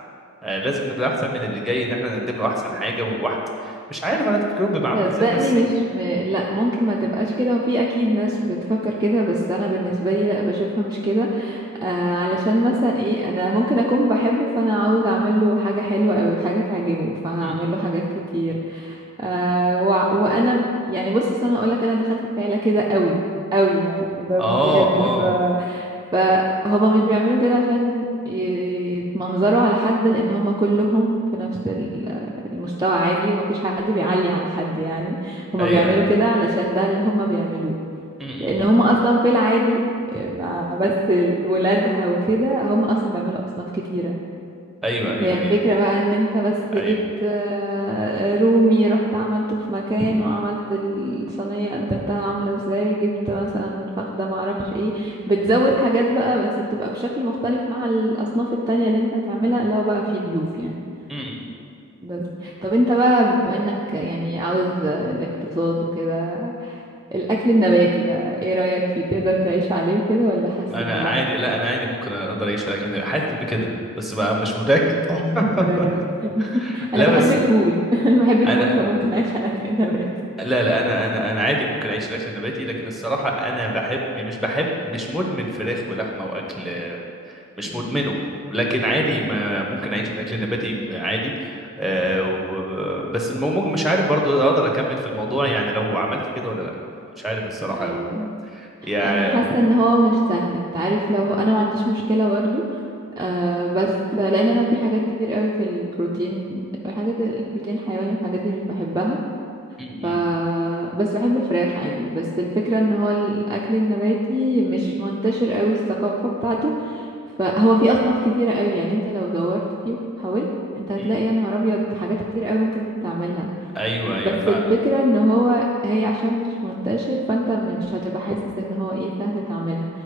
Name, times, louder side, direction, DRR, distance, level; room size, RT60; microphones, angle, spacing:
voice 1, 0.4-5.4 17.4-17.6 24.4-25.3 35.6-36.0 38.2-38.6 44.8-45.6 46.7-47.0 61.1-61.5 70.7-73.7 74.0-75.9 76.4-77.5 78.4-79.0 80.4-87.0 87.2-88.2 88.5-96.8 97.2-98.0 98.5-99.4 109.8-110.2 121.0-121.2 123.7-124.7, right 1 dB, ahead, -1 dB, 0.9 m, -24 dB
voice 2, 4.9-18.1 18.3-23.2 23.5-25.9 26.1-37.7 38.4-39.8 40.1-44.2 45.2-60.8 62.0-66.8 67.1-71.2 75.5-80.1 87.7-88.0 97.7-98.3 99.0-102.8 103.2-109.2 110.0-117.1 117.4-120.5 120.7-123.5 124.2-129.9, right 1 dB, 20° right, -3 dB, 0.5 m, -21 dB
9.7 x 4.5 x 4.8 m, 2.4 s
head